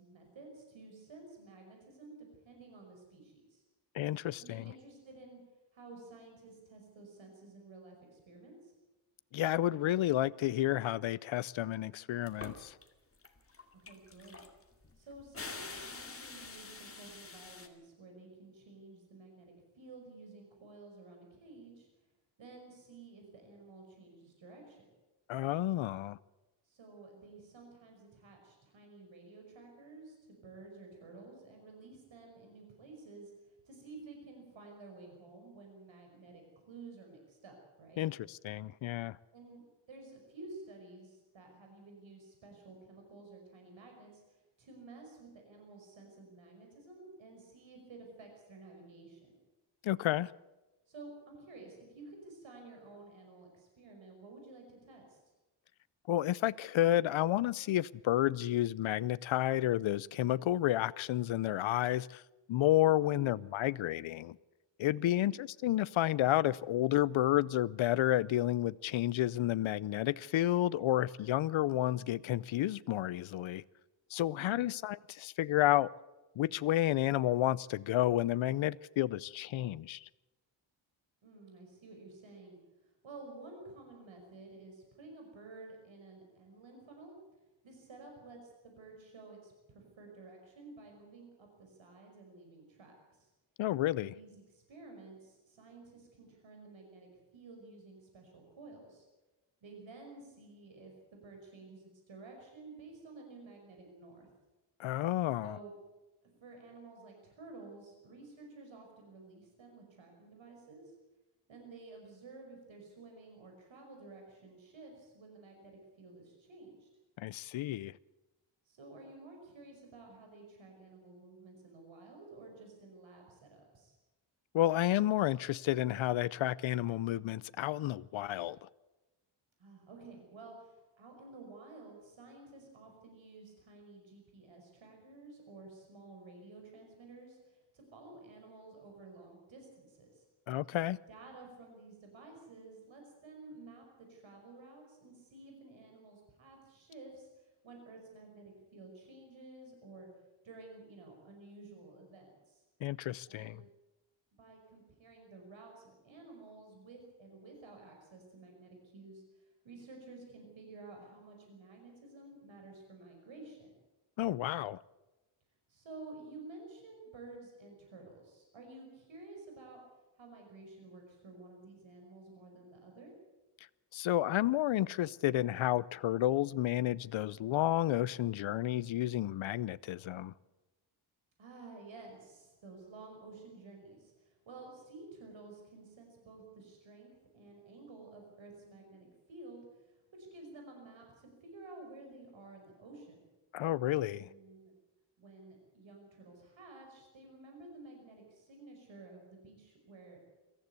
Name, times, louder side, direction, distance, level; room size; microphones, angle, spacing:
voice 1, 0.0-3.6 4.4-5.4 5.7-8.7 13.8-14.4 15.0-21.9 22.4-24.8 26.6-33.3 33.6-38.0 39.3-39.6 39.9-49.4 50.9-55.2 63.1-63.3 65.0-65.3 74.4-74.7 81.2-82.6 83.0-87.1 87.6-93.3 94.0-99.1 99.6-104.3 105.4-105.7 106.2-110.9 111.5-116.9 118.7-124.0 129.6-140.2 141.1-150.1 150.4-152.6 153.3-153.6 154.4-159.2 159.6-163.7 165.7-169.8 170.2-173.1 181.4-193.2 194.3-194.7 195.2-200.2, right 3 dB, 75° right, 5.5 m, -52 dB
voice 2, 3.9-4.6 9.3-12.8 25.3-26.2 38.0-39.2 49.8-50.3 56.1-62.2 62.5-64.4 64.8-73.6 74.1-75.9 76.4-80.1 93.6-94.1 104.8-105.6 117.2-117.9 124.5-128.7 140.5-141.0 152.8-153.6 164.2-164.8 173.9-180.3 193.5-194.3, left 14 dB, 80° left, 0.6 m, -31 dB
sound 1, 12.3-12.9 13.2-17.7, left 4 dB, 30° left, 2.2 m, -46 dB
23.0 x 14.5 x 8.1 m
wide cardioid pair, 120°, 47 cm